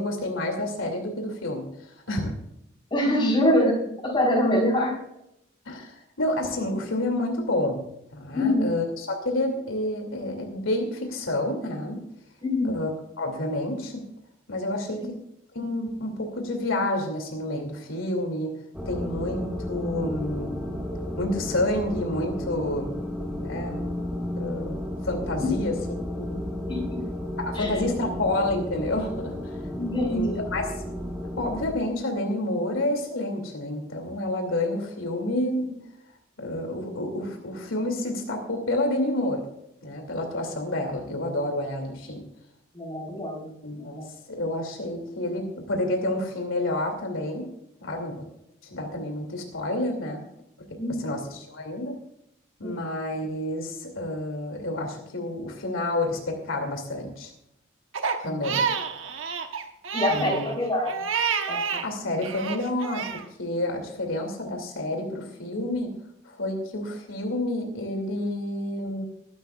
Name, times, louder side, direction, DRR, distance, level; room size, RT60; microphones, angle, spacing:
voice 1, 0.0-2.3 5.7-12.0 12.6-12.9 13.2-14.0 14.5-15.2 15.5-18.5 18.9-20.6 21.2-24.1 24.4-25.7 26.2-26.4 27.4-29.6 30.1-30.7 31.4-35.8 36.4-39.4 39.8-42.2 43.6-44.0 44.3-47.5 47.8-48.2 48.6-50.2 51.0-51.9 52.6-57.3 58.2-58.6 60.1-60.4 61.8-65.9 66.2-69.0, left 1 dB, 80° left, 3 dB, 2.7 m, -29 dB
voice 2, 2.9-3.8 4.0-4.9 8.3-8.7 12.4-12.8 25.4-25.5 26.7-27.0 27.5-27.8 29.8-30.4 42.7-44.0 50.8-51.1 52.6-52.8 58.2-58.6 59.9-61.1 61.5-61.6, left 1 dB, 25° left, -2 dB, 4.7 m, -25 dB
sound 1, 18.7-31.7, left 1 dB, 5° right, 1.3 m, -33 dB
Crying sobbing, 57.9-61.9 62.2-63.2, right 6 dB, 75° right, 1.1 m, -29 dB
20.5 x 11.5 x 2.4 m, 0.78 s
head